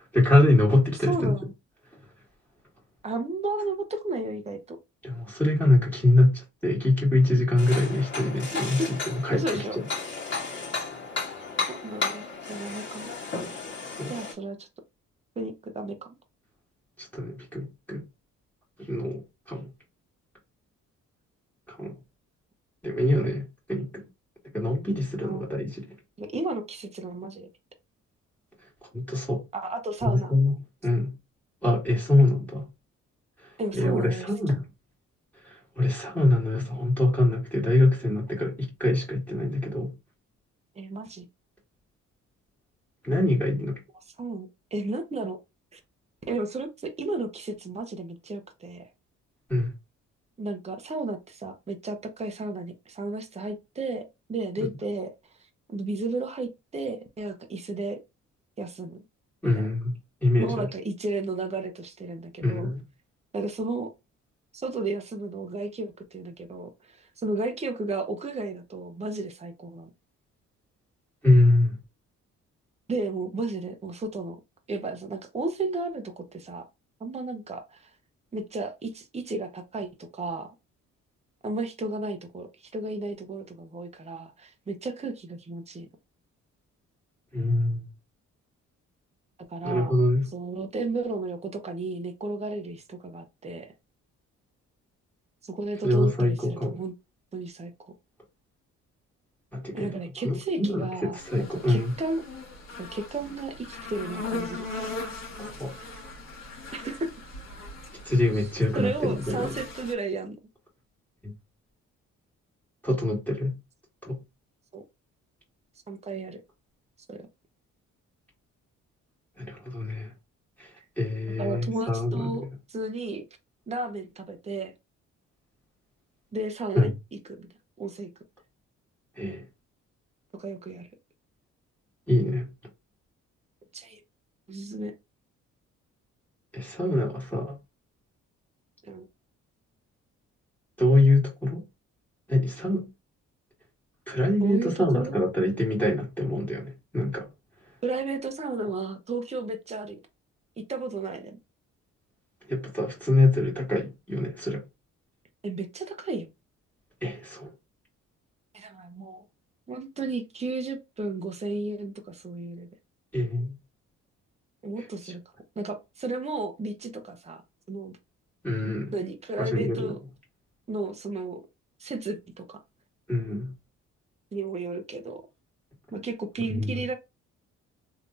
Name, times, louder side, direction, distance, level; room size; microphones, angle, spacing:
voice 1, 0.1-1.3 5.0-9.8 13.9-14.1 17.0-18.0 18.8-19.7 21.7-21.9 22.8-24.1 24.5-25.9 28.9-29.4 30.0-30.5 30.8-31.1 31.6-32.6 33.7-34.6 35.5-39.9 43.0-43.8 49.5-49.7 54.6-54.7 59.4-60.0 60.2-60.7 62.4-62.8 71.2-71.8 87.3-87.8 89.6-90.3 95.8-96.8 99.5-99.9 100.2-101.9 105.4-105.7 108.1-109.5 111.2-111.3 112.8-113.6 114.0-114.2 119.4-120.1 121.0-122.3 126.8-126.9 129.2-129.4 132.1-132.5 136.5-137.6 140.8-141.6 142.3-142.9 144.1-147.3 152.5-154.6 157.0-157.5 163.1-163.6 165.0-165.1 168.4-168.9 169.4-169.9 173.1-173.5 176.5-176.7, left 1 dB, 5° left, 2.0 m, -24 dB
voice 2, 1.0-1.5 3.0-4.8 8.5-8.9 9.3-9.8 11.7-13.1 14.0-14.7 15.4-16.1 25.2-25.5 26.2-27.5 29.5-30.3 33.6-34.3 40.8-41.3 44.2-45.4 45.7-45.8 46.3-48.9 50.4-55.1 55.7-58.0 58.6-59.0 59.4-59.5 60.4-62.7 63.3-63.9 64.5-69.9 72.9-74.4 74.7-76.7 77.0-77.9 78.3-80.5 81.4-85.9 89.5-89.9 90.3-93.7 95.4-96.9 97.3-97.9 99.7-102.2 102.8-104.6 106.7-107.1 108.3-108.5 108.7-110.4 114.7-114.8 115.9-116.4 117.1-117.2 120.8-120.9 121.3-123.2 123.7-124.7 126.3-126.9 127.3-127.5 127.8-128.1 130.3-130.9 133.7-134.0 134.5-134.9 138.8-139.1 144.4-145.1 147.8-150.0 150.7-151.4 155.4-156.3 158.5-159.2 159.7-162.7 164.6-165.2 165.6-167.4 167.7-167.9 168.9-170.0 170.7-171.4 171.8-172.6 174.3-175.3 175.9-176.9, right 3 dB, 20° right, 0.8 m, -33 dB
sound 1, 7.6-14.3, left 4 dB, 40° left, 1.9 m, -34 dB
sound 2, 101.2-109.9, left 3 dB, 60° left, 1.8 m, -39 dB
3.3 x 2.8 x 2.6 m
cardioid pair, 90°, 30 cm